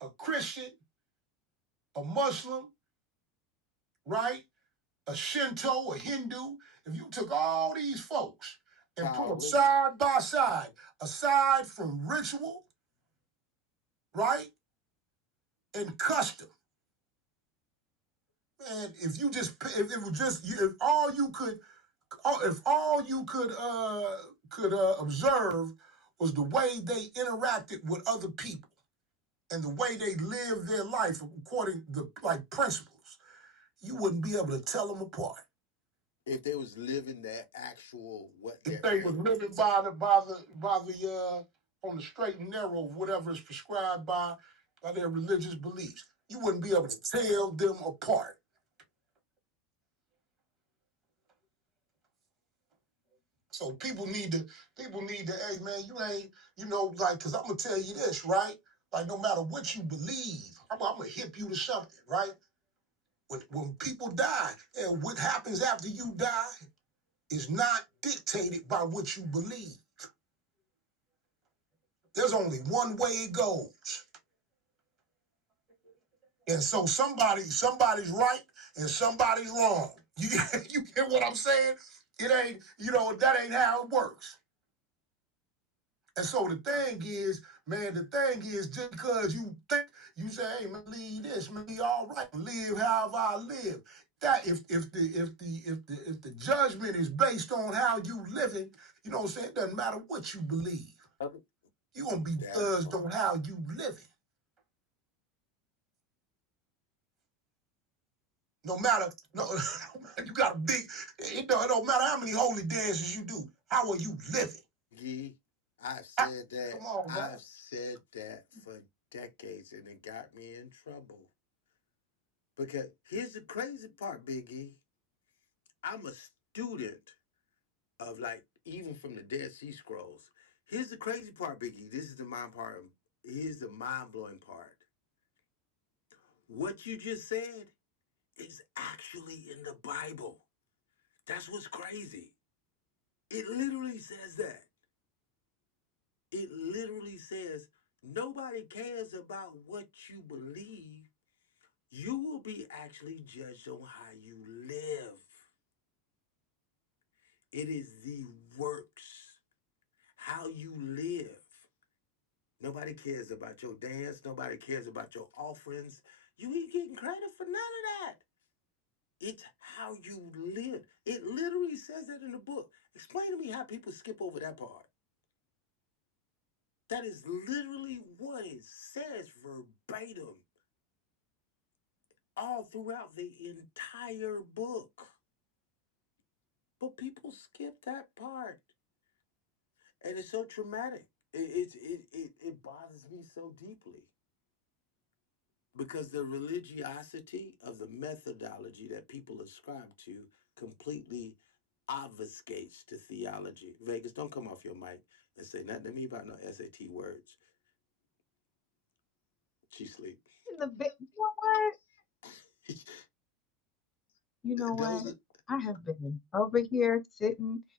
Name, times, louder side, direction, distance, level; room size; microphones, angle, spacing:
voice 1, 0.0-0.7 1.9-2.7 4.1-4.4 5.1-6.6 6.9-8.6 9.0-12.6 14.1-14.5 15.7-16.5 18.6-21.6 22.2-25.7 26.2-28.6 29.5-33.5 33.8-35.4 38.6-41.4 41.8-44.5 44.8-46.0 46.3-48.3 53.5-58.5 58.9-62.3 63.3-66.7 67.3-70.1 72.1-74.0 76.5-84.3 86.2-100.9 101.9-104.0 108.6-114.6 116.2-116.3 116.8-117.3, right 4 dB, 45° right, 1.0 m, -31 dB
voice 2, 9.0-9.6 36.3-39.1 101.2-101.4 102.4-103.0 114.9-115.4 115.8-121.3 122.6-124.8 125.8-126.3 126.5-127.1 128.0-132.9 133.2-134.7 136.1-137.7 138.4-140.4 141.3-142.3 143.3-144.6 146.3-147.7 148.0-151.1 151.9-155.5 157.5-159.4 160.0-161.7 162.6-168.2 169.2-174.8 176.9-180.4 182.4-185.1 186.8-188.6 190.0-191.1 191.3-194.0 195.7-200.3 200.6-201.3 201.9-207.3 209.7-210.4 212.2-213.1 214.6-215.1, left 6 dB, 90° left, 0.5 m, -40 dB
voice 3, 210.5-210.9 211.2-211.7 214.4-215.1 215.5-217.6, left 7 dB, 25° left, 0.4 m, -31 dB
2.3 x 2.0 x 2.6 m
hypercardioid pair, 95°, 0 cm